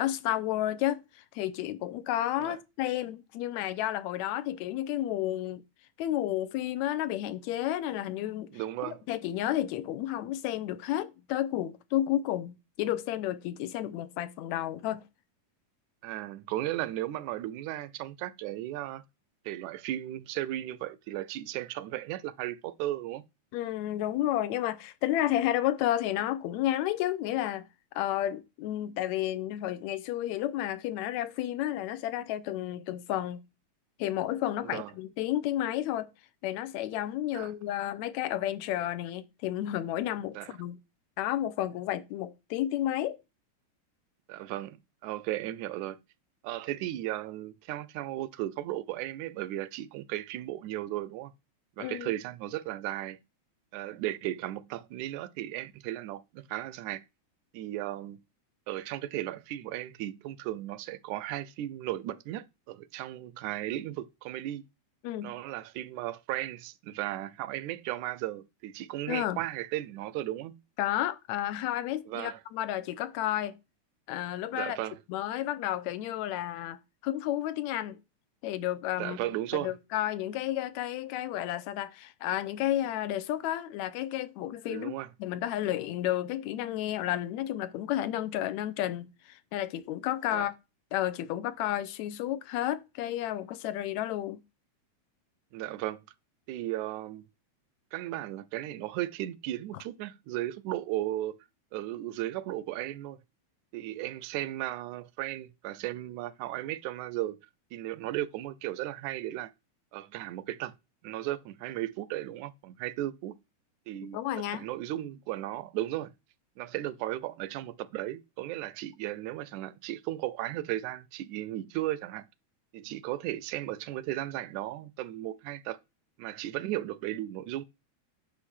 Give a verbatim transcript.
ở Star World chứ, thì chị cũng có Dạ. xem, nhưng mà do là hồi đó thì kiểu như cái nguồn cái nguồn phim á nó bị hạn chế, nên là hình như Đúng rồi. theo chị nhớ thì chị cũng không xem được hết tới cuộc tới cuối cùng, chỉ được xem được chị chỉ xem được một vài phần đầu thôi. À, có nghĩa là nếu mà nói đúng ra trong các cái ờ, thể loại phim series như vậy thì là chị xem trọn vẹn nhất là Harry Potter đúng không? Ừ, đúng rồi, nhưng mà tính ra thì Harry Potter thì nó cũng ngắn ấy chứ, nghĩa là ờ, ừ, tại vì hồi ngày xưa thì lúc mà khi mà nó ra phim á là nó sẽ ra theo từng từng phần, thì mỗi phần nó khoảng Vâng. từng tiếng tiếng mấy thôi, vì nó sẽ giống như Dạ. ờ, mấy cái adventure nè, thì mỗi mỗi năm một phần, Dạ. đó một phần cũng phải một tiếng tiếng mấy. Dạ vâng, ok em hiểu rồi. Ờ, thế thì ờ, theo theo thử góc độ của em ấy, bởi vì là chị cũng cày phim bộ nhiều rồi đúng không? Và cái Ừ. thời gian nó rất là dài. Ờ, để kể cả một tập đi nữa thì em cũng thấy là nó cũng khá là dài. Thì ờ, ở trong cái thể loại phim của em thì thông thường nó sẽ có hai phim nổi bật nhất ở trong cái lĩnh vực comedy. Ừ. Nó là phim ờ, Friends và How I Met Your Mother. Thì chị cũng nghe Ừ. qua cái tên của nó rồi đúng không? Có uh, How I Met Your Và Mother chị có coi. Ờ, lúc đó dạ là chị vâng, mới bắt đầu kiểu như là hứng thú với tiếng Anh, thì được dạ um, vâng đúng rồi. được coi những cái cái cái, cái gọi là sao ta. Ờ, những cái uh, đề xuất á là cái cái bộ cái phim đó Đúng rồi. thì mình có thể luyện được cái kỹ năng nghe, hoặc là nói chung là cũng có thể nâng trời nâng trình, nên là chị cũng có coi. Dạ. Ờ, chị cũng có coi xuyên suốt hết cái uh, một cái series đó luôn. Dạ vâng. Thì ờ, căn bản là cái này nó hơi thiên kiến một chút nhá, dưới góc độ ở dưới góc độ của em thôi. Thì em xem uh, Friends và xem uh, How I Met Your Mother thì nếu nó đều có một kiểu rất là hay, đấy là ở cả một cái tập nó rơi khoảng hai mấy phút đấy đúng không? Khoảng hai mươi tư phút thì Đúng rồi tất cả nha. nội dung của nó đúng rồi. Nó sẽ được gói gọn ở trong một tập đấy. Có nghĩa là chị uh, nếu mà chẳng hạn chị không có quá nhiều thời gian, chị nghỉ trưa chẳng hạn thì chị có thể xem ở trong cái thời gian rảnh đó tầm một hai tập mà chị vẫn hiểu được đầy đủ nội dung.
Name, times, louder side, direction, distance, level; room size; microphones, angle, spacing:
voice 1, 0.0-5.6 6.0-8.5 8.8-15.0 23.5-27.7 28.0-33.4 34.0-36.1 36.4-40.8 41.2-43.2 51.8-52.1 65.0-65.4 69.1-69.4 70.8-73.6 74.1-74.8 75.1-78.0 78.4-79.3 79.6-84.9 85.2-90.5 90.9-94.4 114.0-114.7, left 13 dB, 80° left, 2.0 m, -31 dB
voice 2, 8.5-9.0 16.0-19.0 19.5-23.3 34.6-34.9 37.3-37.5 40.4-40.6 44.3-46.0 46.4-51.3 51.8-53.2 53.7-57.0 57.5-58.2 58.7-64.7 65.2-70.6 72.1-72.4 74.5-75.0 79.0-79.8 84.7-85.1 90.3-90.5 95.5-96.0 96.5-97.2 97.9-101.4 101.7-103.2 103.7-107.4 107.7-109.5 109.9-110.7 111.0-113.3 113.9-114.2 114.5-116.1 116.6-122.3 122.7-125.8 126.2-127.6, right 14 dB, 80° right, 2.0 m, -35 dB
9.8 x 3.3 x 6.2 m
omnidirectional pair, 3.4 m